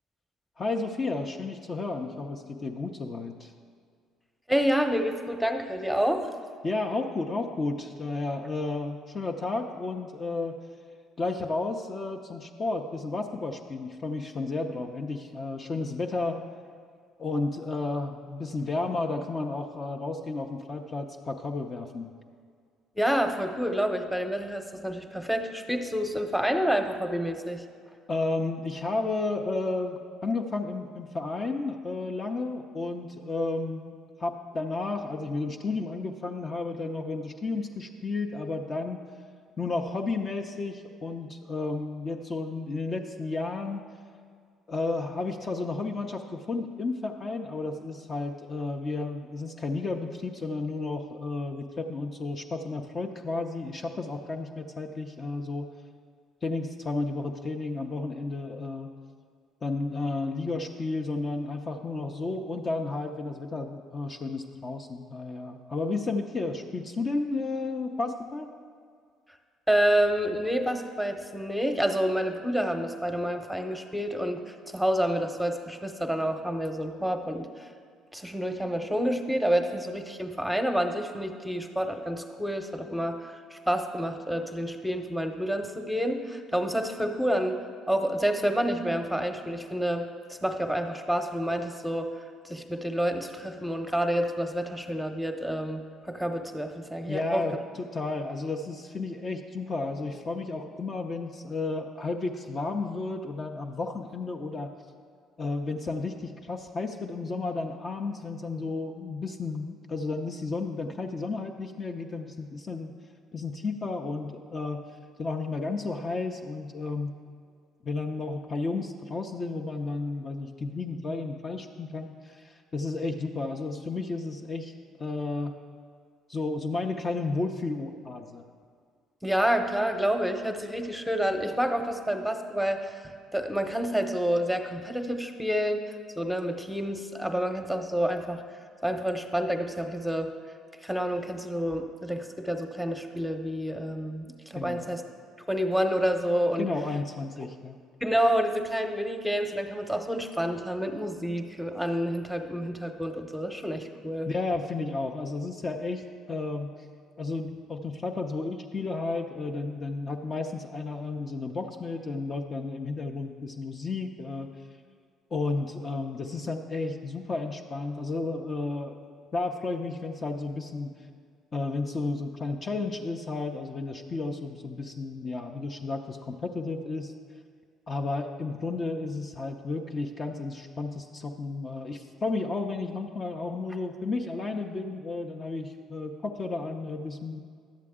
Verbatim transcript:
Hi Sophia, schön dich zu hören. Ich hoffe, es geht dir gut soweit. Hey, ja, mir geht's gut, danke. Dir auch? Ja, auch gut, auch gut. Daher äh, schöner Tag und äh, gleich raus äh, zum Sport, bisschen Basketball spielen. Ich freue mich schon sehr drauf. Endlich äh, schönes Wetter und äh, ein bisschen wärmer. Da kann man auch äh, rausgehen auf den Freiplatz, ein paar Körbe werfen. Ja, voll cool, glaube ich. Bei dem Wetter ist das natürlich perfekt. Spielst du es im Verein oder einfach hobbymäßig? Ähm, ich habe äh, angefangen im, im Verein äh, lange und ähm, habe danach, als ich mit dem Studium angefangen habe, dann noch während des Studiums gespielt, aber dann nur noch hobbymäßig und ähm, jetzt so in den letzten Jahren äh, habe ich zwar so eine Hobbymannschaft gefunden im Verein, aber das ist halt, äh, wir, es ist kein Ligabetrieb, sondern nur noch, äh, wir treffen uns so Spaß an der Freude quasi. Ich schaffe das auch gar nicht mehr zeitlich, äh, so Trainings, zweimal die Woche Training, am Wochenende äh, dann äh, Ligaspiel, sondern einfach nur noch so und dann halt, wenn das Wetter äh, schön ist draußen. Daher. Aber wie ist denn mit dir? Spielst du denn äh, Basketball? Ähm, nee, Basketball jetzt nicht. Also meine Brüder haben das beide mal im Verein gespielt und zu Hause haben wir das so als Geschwister dann auch, haben wir so einen Korb und zwischendurch haben wir schon gespielt, aber jetzt nicht so richtig im Verein. Aber an sich finde ich die Sportart ganz cool. Es hat auch immer Spaß gemacht, äh, zu den Spielen von meinen Brüdern zu gehen. Darum es hört sich voll cool an, auch selbst wenn man nicht mehr im Verein spielt. Ich finde, es macht ja auch einfach Spaß, wie du meintest, so sich mit den Leuten zu treffen und gerade jetzt, wo das Wetter schöner wird, ähm, ein paar Körbe zu werfen. Das ist eigentlich auch Ja, ganz total. Also das ist, finde ich, echt super. Also ich freue mich auch immer, wenn es äh, halbwegs warm wird und dann am Wochenende oder äh, wenn es dann richtig krass heiß wird im Sommer, dann abends, wenn es dann so ein bisschen, also dann ist die Sonne, dann knallt die Sonne halt nicht mehr, geht dann ein bisschen, ist dann ein bisschen tiefer und äh, dann auch nicht mehr ganz so heiß und ähm, wenn dann noch ein paar Jungs draußen sind, wo man dann, weiß nicht, gediegen drei gegen drei spielen kann, das ist echt super. Also das, für mich ist es echt äh, so, so meine kleine Wohlfühloase. Ja, klar, glaube ich. Hört sich richtig schön an. Ich mag auch das beim Basketball. Da, man kann es halt so sehr competitive spielen, so ne, mit Teams, aber man kann es auch so einfach, so einfach entspannt. Da gibt es ja auch diese, keine Ahnung, kennst du, es gibt ja so kleine Spiele wie, ähm, ich glaube, eins Genau. heißt einundzwanzig oder so und Genau, einundzwanzig. Ja. genau, diese kleinen Minigames und dann kann man es auch so entspannt haben mit Musik an Hinter im Hintergrund und so. Das ist schon echt cool. Ja, ja, finde ich auch. Also es ist ja echt, ähm, also auf dem Freiplatz, wo ich spiele halt, äh, dann, dann hat meistens einer irgendwie so eine Box mit, dann läuft dann im Hintergrund ein bisschen Musik äh, und ähm, das ist dann echt super entspannt. Also äh, da freue ich mich, wenn es halt so ein bisschen, äh, wenn es so, so eine kleine Challenge ist halt, also wenn das Spiel auch so, so ein bisschen, ja, wie du schon sagtest, competitive ist. Aber im Grunde ist es halt wirklich ganz entspanntes Zocken. Äh, Ich freue mich auch, wenn ich manchmal auch nur so für mich alleine bin. Äh, Dann habe ich äh, Kopfhörer an, ein bisschen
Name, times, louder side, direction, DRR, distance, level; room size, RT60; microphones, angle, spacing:
voice 1, 0.6-3.5 6.6-10.6 11.2-16.4 17.2-22.1 28.1-33.9 34.2-39.0 39.6-43.8 44.7-55.7 56.4-58.9 59.6-68.5 97.1-104.7 105.4-112.9 113.3-114.8 115.2-117.1 117.8-124.7 125.0-125.5 126.3-128.4 144.5-144.9 146.6-147.8 154.2-156.7 157.2-164.5 165.3-169.0 169.3-170.9 171.5-177.1 177.9-187.4, left 3 dB, 40° left, 3 dB, 0.6 m, -32 dB
voice 2, 4.5-6.3 22.9-27.6 69.7-77.7 78.1-87.6 87.9-92.1 92.4-95.8 96.1-97.4 129.2-133.0 133.3-138.4 138.8-140.3 140.8-145.0 145.5-146.7 148.0-154.3, equal, ahead, 5 dB, 0.9 m, -28 dB
11.5 x 7.4 x 3.6 m, 2.1 s
hypercardioid pair, 60°, 0 cm